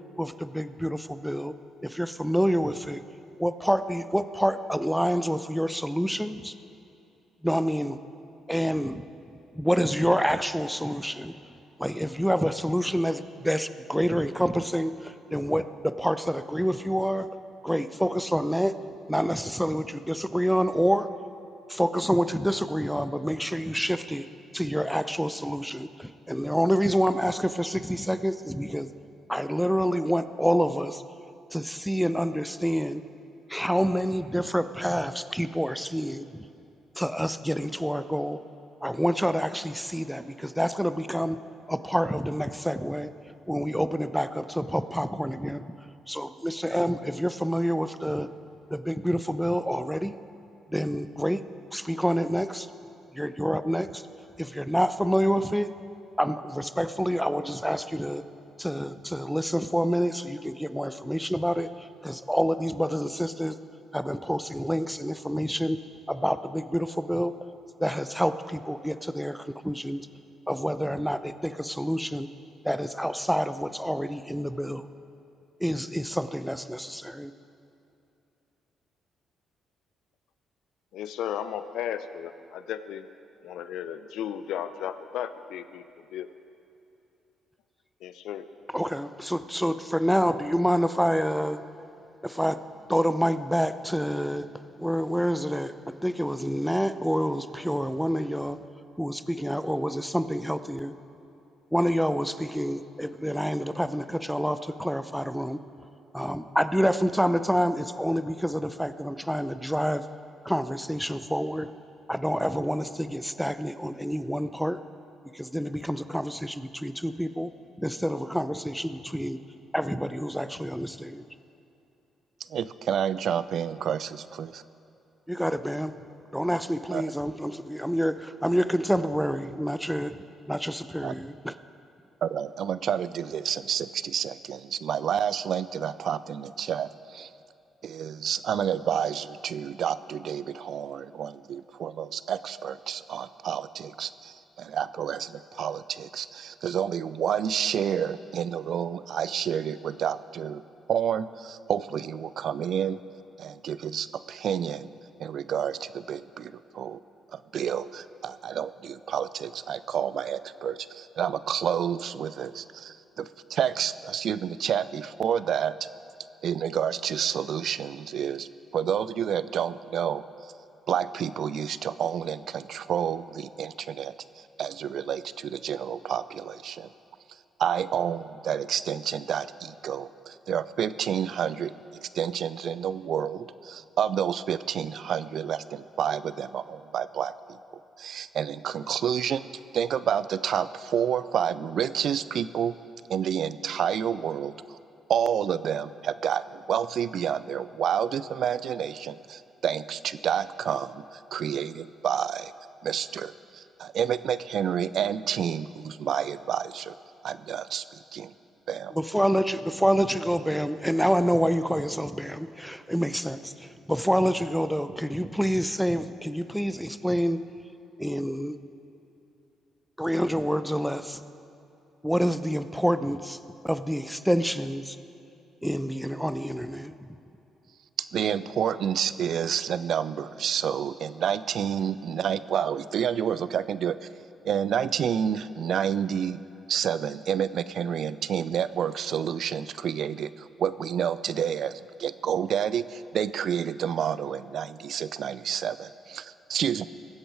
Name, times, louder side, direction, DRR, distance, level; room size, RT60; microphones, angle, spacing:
voice 1, 0.2-1.5 1.8-3.0 3.4-6.5 7.4-8.0 8.5-9.0 9.5-11.3 11.8-17.3 17.6-18.8 19.1-21.1 21.7-24.2 24.5-28.9 29.3-31.0 31.5-33.0 33.5-36.4 37.0-38.4 38.8-41.4 41.7-43.1 43.5-45.6 46.1-48.3 48.7-50.1 50.7-51.4 51.7-52.7 53.1-54.0 54.4-55.7 56.2-58.2 58.6-63.6 63.9-65.8 66.1-67.3 67.8-70.1 70.5-72.3 72.6-74.9 75.6-77.3 88.7-91.6 92.2-92.6 92.9-94.5 94.8-98.6 99.0-100.9 101.7-105.6 106.1-110.1 110.4-111.7 112.1-114.8 115.3-117.5 117.8-119.4 119.7-121.2 125.3-125.9 126.3-130.2 130.5-131.6 208.9-217.4 218.0-218.6 220.0-221.2 222.0-223.4 223.6-225.0 225.6-227.0, equal, ahead, 11 dB, 0.7 m, -27 dB
voice 2, 80.9-83.1 83.4-86.3 88.0-88.4, left 9 dB, 70° left, 12 dB, 0.6 m, -35 dB
voice 3, 122.5-124.6 126.9-127.0 131.0-131.1 132.2-137.3 137.8-150.6 150.9-153.0 153.4-154.9 155.2-157.0 157.3-165.7 166.4-168.5 168.7-170.2 170.9-176.9 177.6-181.7 182.0-187.6 188.0-189.5 189.7-192.7 193.1-194.8 195.1-202.5 202.8-206.9 207.2-208.3 208.7-208.9 228.1-234.1 234.4-236.4 236.7-246.8, right 8 dB, 60° right, 16 dB, 0.4 m, -29 dB
21.0 x 8.0 x 4.8 m, 2.7 s
hypercardioid pair, 45°, 0 cm